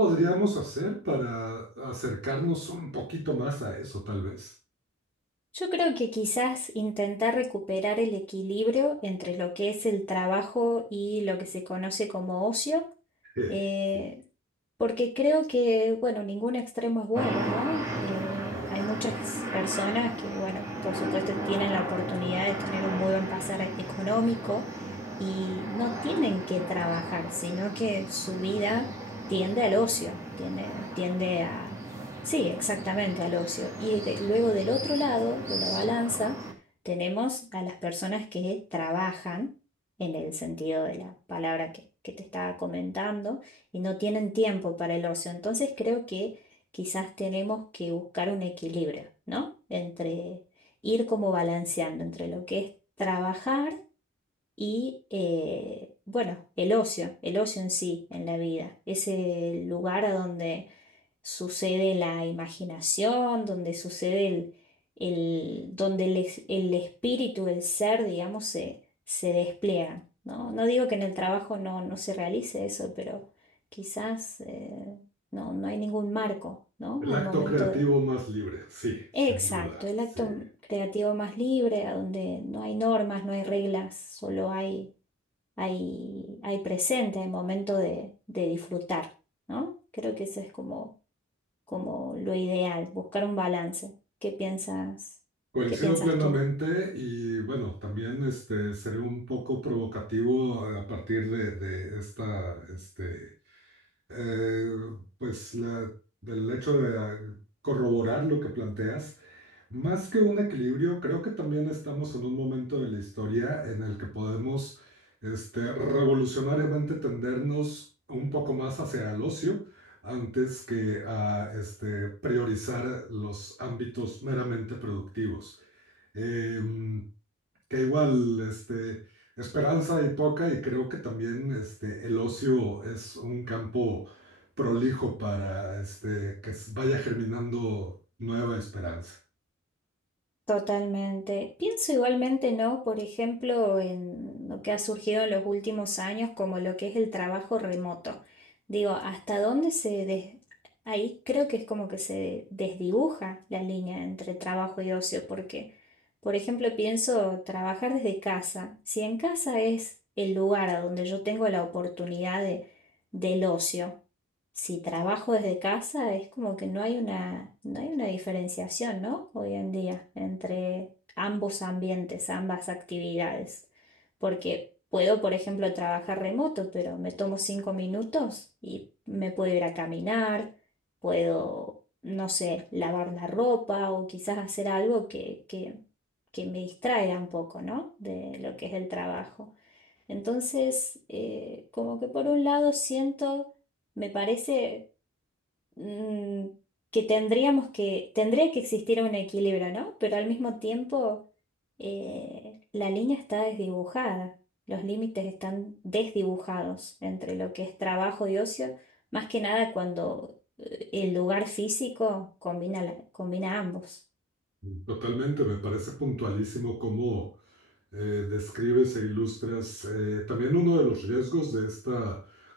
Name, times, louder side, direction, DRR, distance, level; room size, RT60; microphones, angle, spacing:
voice 1, 0.0-4.5 13.4-13.6 13.9-14.1 18.5-18.8 77.0-79.0 79.5-79.8 80.2-80.4 95.5-103.3 104.1-105.9 106.2-107.3 107.6-114.9 115.2-117.8 118.1-125.5 126.1-127.0 127.7-129.0 129.4-137.9 138.2-139.1 214.6-217.3 217.9-222.5, right 1 dB, 55° right, -2 dB, 3.1 m, -29 dB
voice 2, 5.5-12.8 13.5-14.2 14.8-24.7 25.2-28.9 29.3-31.8 32.2-36.4 36.8-39.5 40.0-41.7 42.0-46.3 46.8-50.4 50.8-52.7 53.0-53.8 54.6-60.6 61.2-64.5 65.0-68.7 69.1-73.2 73.8-75.0 75.3-77.9 79.1-84.9 85.6-89.1 89.5-90.9 91.7-93.9 94.2-95.0 95.8-96.4 140.5-150.4 150.9-155.7 156.2-159.9 160.2-162.6 163.1-163.9 164.6-170.9 171.2-173.5 174.2-174.6 174.9-178.8 179.1-180.5 181.0-181.7 182.0-185.7 186.3-189.5 190.1-193.5 194.0-194.8 195.8-196.5 196.9-201.2 201.8-204.3 204.7-208.7 209.1-210.3 210.6-214.0, left 1 dB, 10° left, -6 dB, 2.4 m, -30 dB
sound 1, 17.1-36.5, right 1 dB, 15° right, 2.3 m, -35 dB
13.0 x 4.6 x 5.7 m, 0.31 s
head